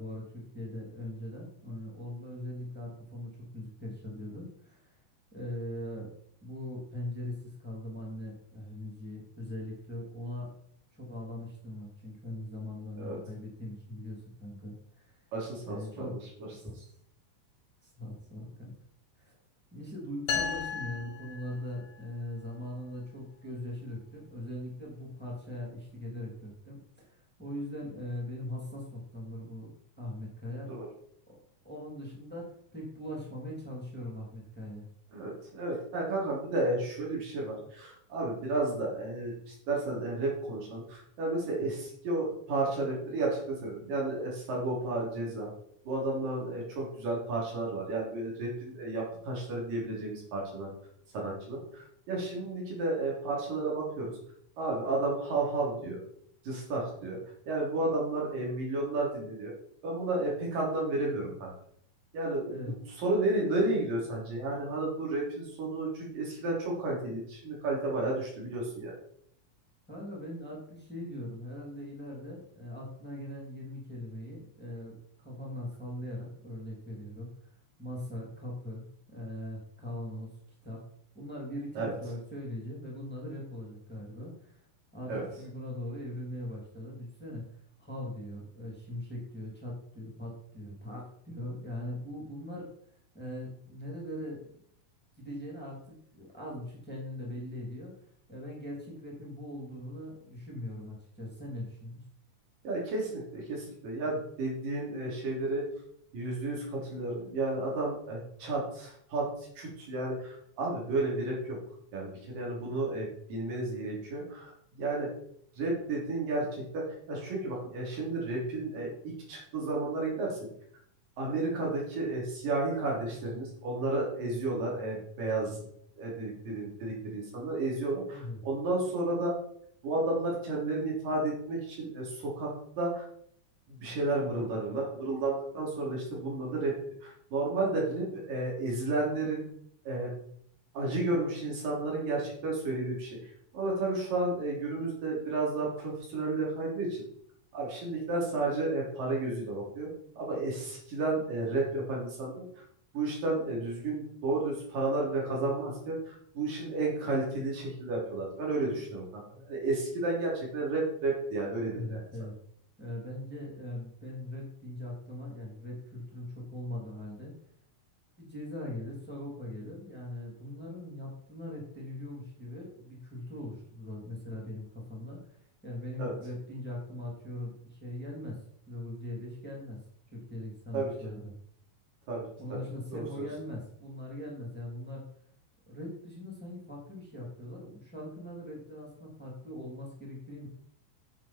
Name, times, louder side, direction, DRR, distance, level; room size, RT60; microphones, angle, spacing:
voice 1, 0.0-5.0 5.3-6.1 6.4-10.5 10.9-15.2 15.7-16.2 16.5-16.7 17.8-18.7 19.2-19.4 19.7-29.7 30.0-30.7 31.3-34.9 41.6-41.7 62.5-62.8 69.9-80.3 80.6-80.8 81.1-84.6 84.9-87.4 87.8-92.7 93.1-94.4 95.2-102.0 128.1-128.4 161.7-162.3 162.8-167.3 168.2-178.4 178.7-179.8 180.1-181.3 182.4-185.1 185.7-190.5, left 1 dB, 5° left, -3 dB, 2.7 m, -41 dB
voice 2, 15.3-16.1 30.7-30.9 35.1-45.5 45.8-50.7 51.1-54.1 54.6-56.0 56.4-57.2 57.5-59.5 59.8-61.5 62.1-68.9 81.8-81.9 85.1-85.2 102.6-105.7 106.1-111.6 111.9-115.1 115.6-120.4 121.2-125.6 126.0-129.4 129.8-133.0 133.7-139.4 139.9-140.1 140.7-147.0 147.5-149.9 150.2-152.4 152.9-162.0 176.0-176.1 180.7-180.9 182.1-182.6 182.9-183.3, right 2 dB, 90° right, -3 dB, 4.9 m, -32 dB
sound 1, 20.3-22.1, left 6 dB, 90° left, 3.7 m, -35 dB
10.5 x 7.4 x 4.4 m, 0.65 s
omnidirectional pair, 3.8 m